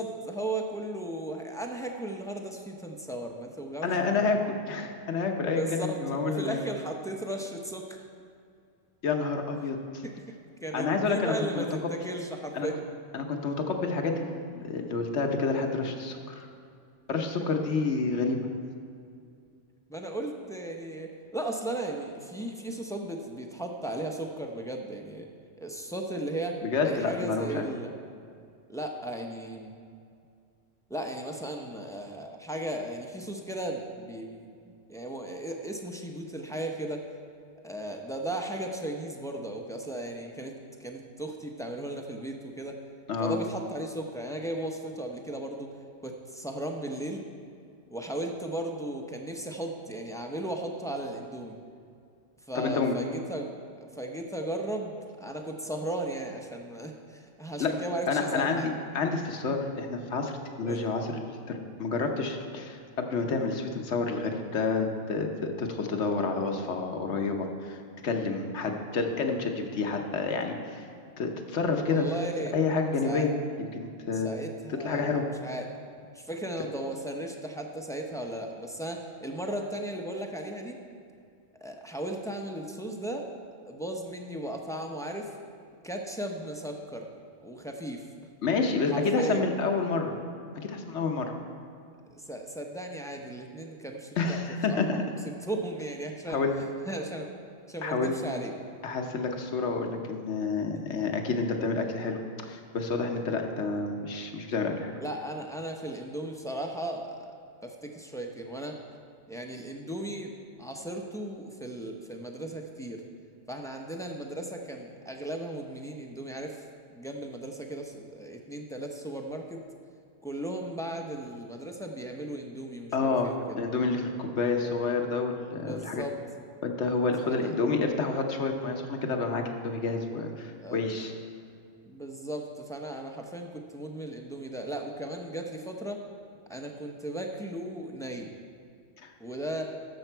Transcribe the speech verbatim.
هو كله انا هاكل النهارده سويت اند ساور، ما توجعوش انا انا هاكل انا هاكل اي كان بالظبط، معمول. وفي الاخر حطيت رشه سكر. يا نهار ابيض. انا عايز كانت اقول لك، انا جبنه كنت ما متقبل تتاكلش انا حرفيا. ك- انا كنت متقبل الحاجات اللي قلتها قبل كده لحد رشه السكر. رشه السكر دي غريبه. ما انا قلت يعني لا، اصلا انا يعني في في صوصات بت- بيتحط عليها سكر بجد، يعني الصوصات اللي هي بجد لا، حاجه ما انا زي مش عارف. ال... لا يعني لا يعني مثلا آه، حاجه يعني في صوص كده بي... يعني هو اسمه شيبوت الحاجه كده. آه، ده ده حاجه تشاينيز برضه او كده. اصلا يعني كانت كانت اختي بتعمله لنا في البيت وكده. فده اه. بيتحط عليه سكر، يعني انا جايب وصفته قبل كده برضه. كنت سهران بالليل وحاولت برضه، كان نفسي احط يعني اعمله واحطه على الاندومي. ف... طب انت م... فجيت أ- فجيت اجرب. انا كنت سهران يعني عشان عشان كده لا، معرفتش انا انا اسال حد. عندي عندي استفسار. احنا في عصر التكنولوجيا قول. وعصر الانترنت، ما جربتش قبل ما تعمل سويت اند ساور الغريب ده ت- ت- تدخل تدور على وصفة قريبة، تكلم حد، تكلم شات جي بي تي حتى يعني، ت- تتصرف كده في والله اي حاجة جانبية، ساعت يمكن ت- تطلع حاجة حلوة. ساعتها مش عارف، مش فاكر انا دو سرشت حتى ساعتها ولا لا. بس انا المره التانية اللي بقول لك عليها دي آه، حاولت اعمل الصوص ده، باظ مني وبقى طعمه عارف كاتشب مسكر وخفيف ماشي، بس اكيد احسن من حرفيا. اول مرة. اكيد احسن من اول مرة. س- صدقني عادي، الاتنين كانوش يستحقوا بصراحة وسبتهم يعني عشان حاول عشان عشان ما حاولت اكدبش عليك. احسن لك الصورة واقول لك ان آه، اكيد انت بتعمل اكل حلو، بس واضح ان انت لا، انت مش مش بتعمل اكل حلو. لا انا انا في الاندومي بصراحة بفتكس شويتين. وانا يعني الاندومي عاصرته في ال- في المدرسة كتير. فاحنا عندنا المدرسة كان اغلبها مدمنين اندومي، عارف جنب المدرسة كده س- اتنين تلاتة سوبر ماركت، كلهم بعد المدرسة بيعملوا اندومي ومش عارف ايه اه، وكده. الاندومي اللي في الكوبايه الصغير ده وال- والحاجات دي. بالظبط. وانت هو اللي خد فانا الاندومي، افتح وحط شويه ميه سخنه كده بقى معاك الاندومي جاهز و... وعيش. بالظبط. فانا انا حرفيا كنت مدمن الاندومي ده. لا وكمان جات لي فتره انا كنت باكله ني، وده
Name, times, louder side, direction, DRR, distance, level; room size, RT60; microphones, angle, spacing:
voice 1, 0.0-4.4 5.6-8.0 10.0-12.8 19.9-25.3 25.6-27.9 28.7-29.7 30.9-37.0 37.6-42.8 43.2-45.7 46.0-47.3 47.9-51.6 52.5-53.5 53.8-58.7 60.6-60.8 71.9-72.6 73.0-73.3 74.1-75.7 76.1-80.8 81.6-83.3 83.6-85.3 85.8-87.1 87.4-88.0 88.9-89.4 92.1-94.2 94.7-95.1 95.4-97.3 97.7-98.5 105.0-107.3 107.6-108.8 109.3-113.0 113.5-116.6 116.9-119.6 120.2-123.6 124.6-124.7 125.5-126.1 127.2-127.5 130.6-130.9 131.8-136.0 136.5-138.3 139.2-139.7, right 1 dB, 5° left, 2 dB, 0.5 m, -36 dB
voice 2, 3.8-6.6 9.0-10.0 10.7-11.9 12.5-12.7 13.1-16.5 17.1-18.4 26.6-27.7 43.1-43.4 52.5-52.9 57.6-57.7 58.1-60.3 60.6-67.8 68.0-70.8 71.2-72.1 72.5-73.3 73.6-74.3 74.8-75.2 88.4-90.1 90.6-91.3 94.2-95.0 96.3-96.5 97.8-98.1 98.8-102.2 102.4-104.9 122.9-126.0 126.6-131.1 139.0-139.1, left 4 dB, 70° left, 3 dB, 1.2 m, -29 dB
12.0 x 7.0 x 4.5 m, 2.3 s
omnidirectional pair, 1.3 m